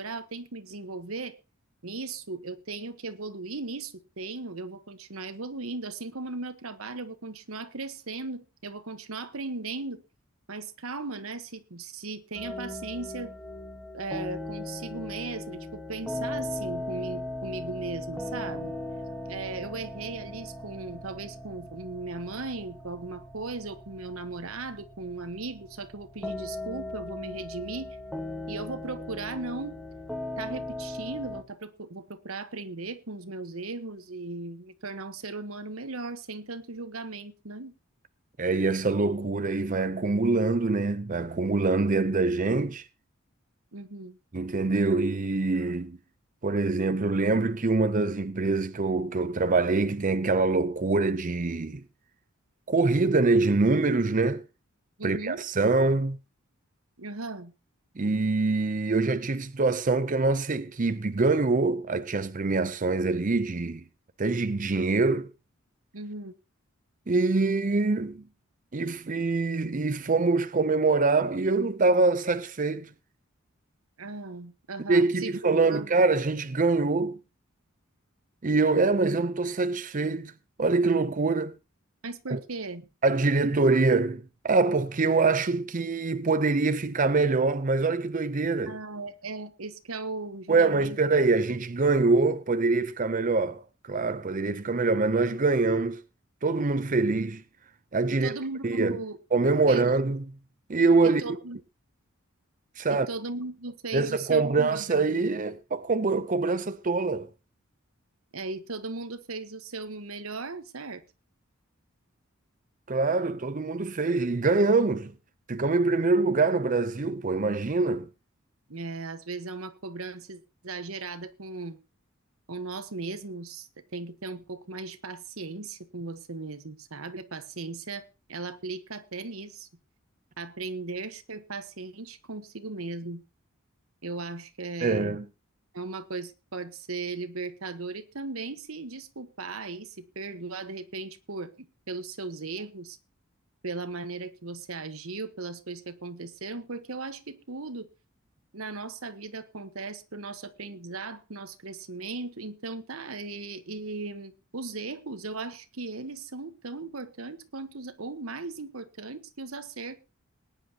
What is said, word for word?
eu tenho que me desenvolver nisso, eu tenho que evoluir nisso, tenho, eu vou continuar evoluindo, assim como no meu trabalho eu vou continuar crescendo, eu vou continuar aprendendo, mas calma, né, se, se tenha paciência é, consigo mesmo, tipo, pensar assim comigo, comigo mesmo, sabe? É, eu errei ali com, talvez com, com minha mãe, com alguma coisa, ou com meu namorado, com um amigo, só que eu vou pedir desculpa, eu vou me redimir, e eu vou procurar não estar tá repetindo, vou, tá, vou procurar aprender com os meus erros e me tornar um ser humano melhor, sem tanto julgamento, né? É, e essa loucura aí vai acumulando, né? Vai acumulando dentro da gente, uhum. Entendeu? E, por exemplo, eu lembro que uma das empresas que eu, que eu trabalhei, que tem aquela loucura de corrida, né? De números, né? Premiação. Uhum. E eu já tive situação que a nossa equipe ganhou, aí tinha as premiações ali, de, até de dinheiro, uhum. e, e, e, e fomos comemorar e eu não estava satisfeito. Ah, uhum. E a equipe Sim. falando, cara, a gente ganhou, e eu, é, mas eu não estou satisfeito. Olha que loucura. Mas por quê? A diretoria... Ah, porque eu acho que poderia ficar melhor, mas olha que doideira. Ah, é, esse que é o... Ué, mas espera aí, a gente ganhou, poderia ficar melhor? Claro, poderia ficar melhor, mas nós ganhamos, todo mundo feliz, a diretoria mundo comemorando, fez. E eu e ali, todo, sabe, e todo mundo fez essa cobrança seu... aí é uma cobrança tola. É, e todo mundo fez o seu melhor, certo? Claro, todo mundo fez e ganhamos. Ficamos em primeiro lugar no Brasil, pô, imagina. É, às vezes é uma cobrança exagerada com, com nós mesmos. Tem que ter um pouco mais de paciência com você mesmo, sabe? A paciência, ela aplica até nisso. Aprender a ser paciente consigo mesmo. Eu acho que é, é. é uma coisa que pode ser libertadora e também se desculpar aí, se perdoar de repente por... pelos seus erros, pela maneira que você agiu, pelas coisas que aconteceram, porque eu acho que tudo na nossa vida acontece para o nosso aprendizado, para o nosso crescimento, então tá, e, e os erros, eu acho que eles são tão importantes quanto, os, ou mais importantes que os acertos,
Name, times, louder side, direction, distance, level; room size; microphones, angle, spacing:
voice 1, 0.0-1.4 1.8-10.0 10.5-13.3 13.9-18.7 19.3-28.0 28.5-29.8 30.4-37.7 43.7-44.2 55.0-55.4 57.0-57.5 65.9-66.3 74.0-75.9 82.0-82.8 88.7-91.0 98.1-99.2 99.7-99.8 101.0-101.6 102.9-105.1 108.3-111.0 118.7-121.8 122.5-129.7 130.4-133.2 134.0-135.2 135.7-143.0 143.6-147.9 148.5-160.0, right 3 dB, 85° right, 1.3 m, -37 dB
sound 1, 12.3-31.4, left 1 dB, ahead, 1.2 m, -38 dB
voice 2, 38.4-42.9 44.3-46.0 46.4-51.8 52.7-54.4 55.0-56.2 58.0-63.8 64.2-65.3 67.1-68.2 68.7-72.9 74.9-77.2 78.4-80.3 80.6-81.5 82.3-82.4 83.0-88.7 90.5-96.0 96.4-97.4 97.9-98.4 98.6-99.0 99.3-100.2 100.7-101.2 102.8-103.1 103.9-107.3 112.9-115.1 115.5-118.1 134.8-135.3, right 3 dB, 40° right, 0.6 m, -24 dB
20.5 x 10.5 x 2.9 m
head